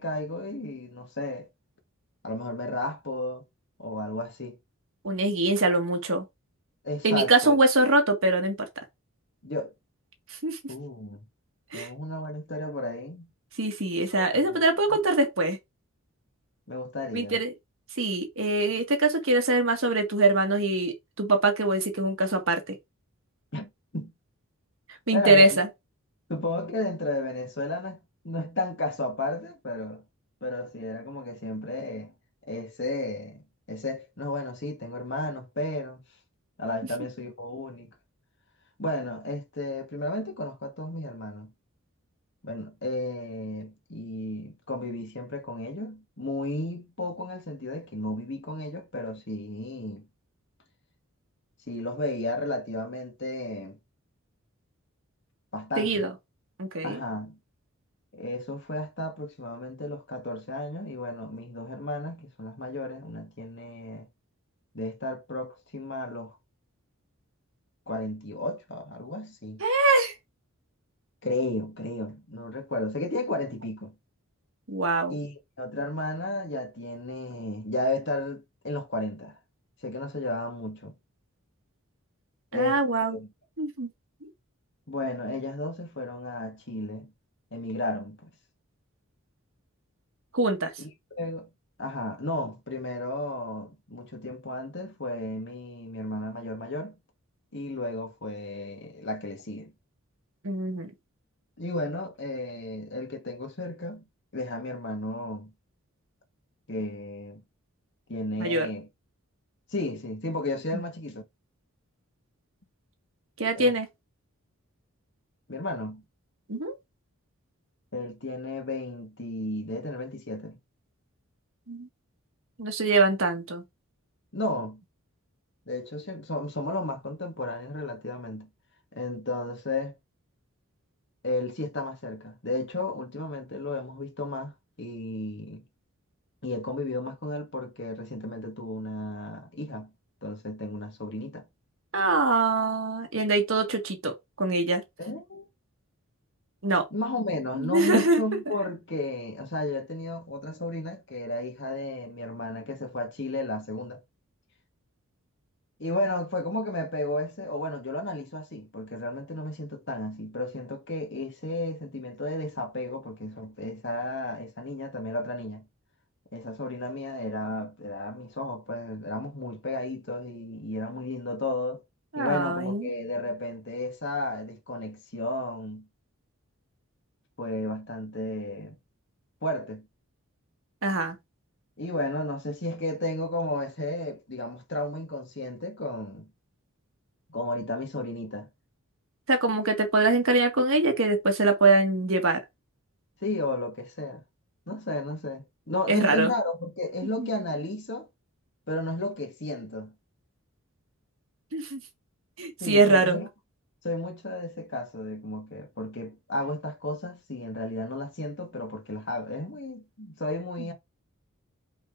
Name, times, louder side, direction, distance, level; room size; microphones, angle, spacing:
voice 1, 0.0-1.5 2.2-3.4 3.8-4.6 5.6-5.7 6.8-7.6 9.4-9.7 10.7-11.2 11.7-13.3 14.0-15.0 16.7-17.4 23.5-24.1 25.1-25.6 26.3-30.0 30.4-32.1 32.5-36.0 36.6-37.9 38.8-41.5 42.4-50.1 51.7-53.8 55.5-56.1 56.8-57.4 58.1-64.1 64.7-66.4 67.9-69.6 71.2-73.9 75.1-79.4 79.8-80.9 82.5-82.8 83.1-83.3 84.9-87.1 87.5-88.3 90.8-91.5 91.8-97.0 97.5-99.7 101.6-104.0 104.3-105.5 106.7-107.4 108.1-108.9 109.7-111.2 113.6-113.7 115.5-116.0 117.9-120.6 124.3-124.8 125.7-128.5 128.9-129.9 131.2-135.6 136.4-139.9 140.2-141.4 145.0-145.5 146.9-154.0 155.8-165.7 166.3-171.8 172.2-175.9 177.4-178.8 179.4-179.9 181.8-186.3 187.3-188.5 193.2-194.2 194.7-198.1 198.7-199.9 202.6-203.3 203.8-210.7, left 2 dB, 50° left, 2.0 m, -33 dB
voice 2, 5.0-6.2 7.0-8.6 10.3-10.6 11.7-11.9 13.6-15.6 17.1-17.5 18.0-22.8 25.1-25.7 55.8-56.1 56.6-57.0 69.6-70.1 74.7-75.1 82.5-83.2 83.6-83.9 90.3-90.7 100.4-100.9 108.4-108.7 110.7-110.8 113.4-113.9 116.5-116.8 121.7-121.9 122.6-123.6 141.9-144.8 146.6-146.9 147.5-148.2 172.1-172.9 180.8-181.2 189.3-192.4 195.9-196.3 197.2-197.3 201.5-201.8 202.4-203.2, right 2 dB, 65° right, 1.7 m, -23 dB
5.4 x 4.0 x 5.0 m
head